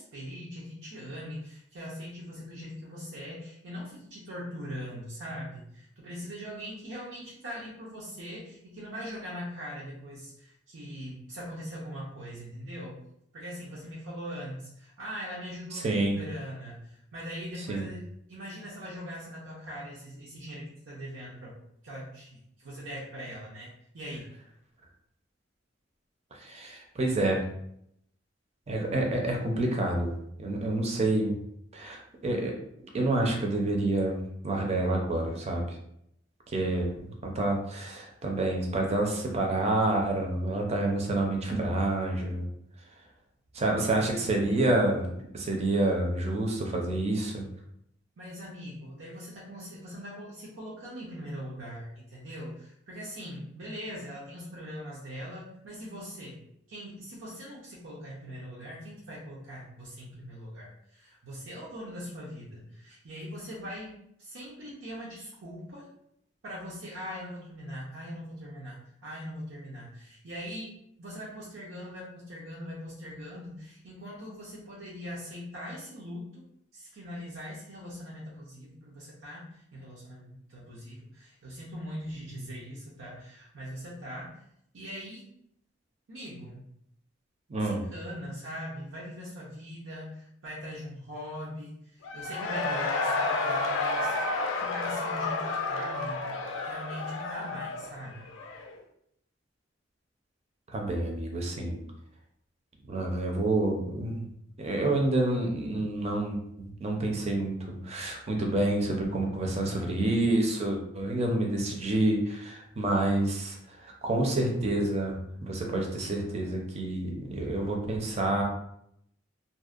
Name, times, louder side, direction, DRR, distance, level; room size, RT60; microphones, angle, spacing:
voice 1, 0.0-13.0 13.3-24.3 48.2-56.4 56.7-65.9 66.4-76.4 76.7-84.4 84.7-85.3 86.1-86.6 87.6-94.2 94.6-98.3 109.4-109.9, equal, 85° right, -5 dB, 0.6 m, -41 dB
voice 2, 15.7-16.2 17.7-17.8 26.3-27.4 28.7-31.4 31.7-32.6 32.9-35.8 36.5-42.4 43.5-47.4 87.5-87.8 100.7-101.8 102.9-104.3 104.6-118.4, right 2 dB, 35° right, 1 dB, 0.5 m, -28 dB
Cheering / Crowd, 92.0-98.8, left 3 dB, 75° left, 0.3 m, -31 dB
2.6 x 2.0 x 2.4 m, 0.73 s
head